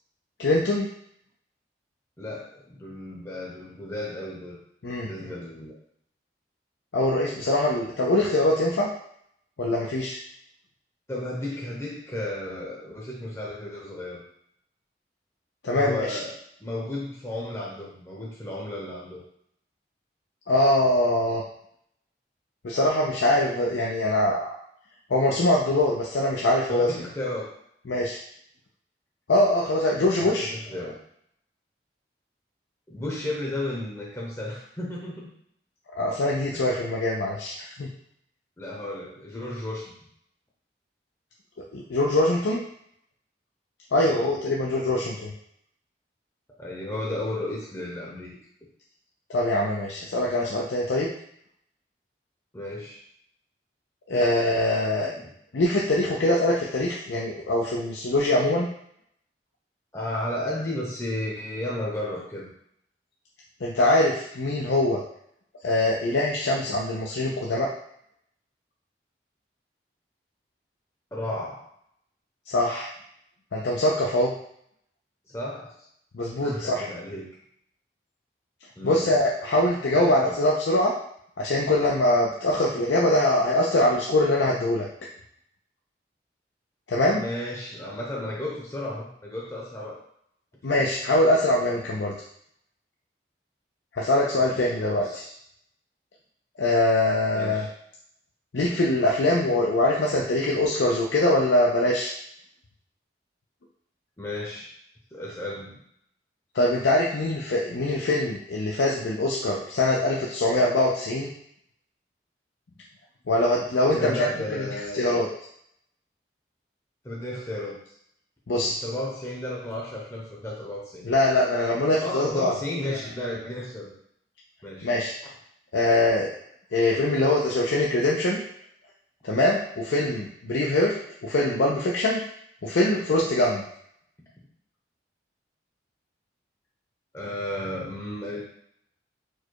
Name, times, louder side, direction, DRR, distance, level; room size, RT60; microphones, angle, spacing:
voice 1, 0.4-0.9 4.8-5.3 6.9-8.9 9.6-10.2 15.6-16.2 20.5-21.4 22.6-24.5 25.1-26.9 27.9-28.2 29.3-30.5 36.0-37.9 41.7-42.6 43.9-45.3 49.3-51.1 54.1-55.1 55.5-58.7 63.6-65.0 65.6-67.7 72.5-72.9 73.5-74.3 76.1-76.9 78.8-80.9 81.4-84.9 86.9-87.2 90.6-92.1 93.9-95.2 96.6-97.6 98.5-102.1 106.5-111.3 113.3-114.3 114.9-115.3 118.5-118.8 121.0-122.5 124.8-125.1 125.7-126.3 126.7-128.4 129.2-130.9 131.2-132.2 132.6-133.6, left 1 dB, 85° left, -3 dB, 0.6 m, -23 dB
voice 2, 2.2-4.6 5.1-5.7 11.1-14.2 15.7-16.3 16.6-19.2 26.7-27.5 30.2-31.0 32.9-35.3 36.5-36.6 38.6-39.9 44.0-44.3 46.6-48.3 52.5-53.0 54.1-54.3 55.2-55.3 59.9-62.5 71.1-71.7 75.3-75.9 76.4-77.3 78.8-79.2 79.9-80.4 87.1-90.0 94.4-95.3 97.3-97.7 104.2-104.7 105.1-105.8 113.9-115.3 117.0-117.7 118.6-121.1 122.0-123.9 124.6-124.9 137.1-138.4, left 1 dB, 15° left, -4 dB, 0.7 m, -33 dB
4.5 x 2.3 x 4.5 m, 0.70 s
head